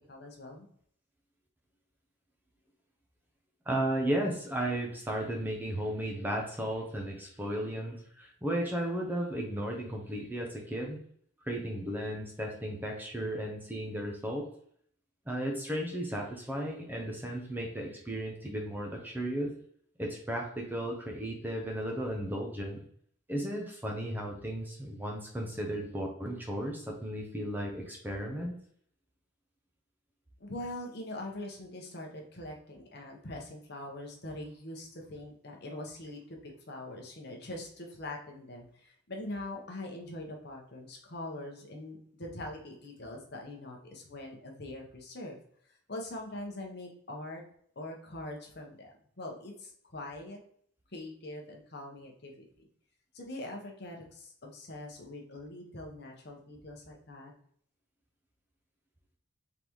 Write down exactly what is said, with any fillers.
as well? Uh, yes, I've started making homemade bath salts and exfoliants, which I would have ignored completely as a kid. Creating blends, testing texture, and seeing the results. Uh, it's strangely satisfying, and the scents make the experience even more luxurious. It's practical, creative, and a little indulgent. Isn't it funny how things once considered boring chores suddenly feel like experiments? Well, you know, I've recently started collecting and pressing flowers that I used to think that it was silly to pick flowers, you know, just to flatten them. But now I enjoy the patterns, colors, and the delicate details that you notice when they are preserved. Well, sometimes I make art or cards from them. Well, it's quiet, creative, and calming activity. So, do you ever get ex- obsessed with little natural details like that?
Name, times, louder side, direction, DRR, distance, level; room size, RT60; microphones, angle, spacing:
voice 1, 0.1-0.7 30.4-45.4 45.9-47.4 47.8-48.9 49.2-50.4 50.9-52.7 53.1-57.3, left 1 dB, 50° left, 1 dB, 0.9 m, -43 dB
voice 2, 3.7-11.0 11.4-14.5 15.3-19.5 20.0-22.8 23.3-28.6, right 1 dB, 10° right, 0 dB, 0.6 m, -34 dB
3.9 x 3.5 x 3.0 m, 0.63 s
head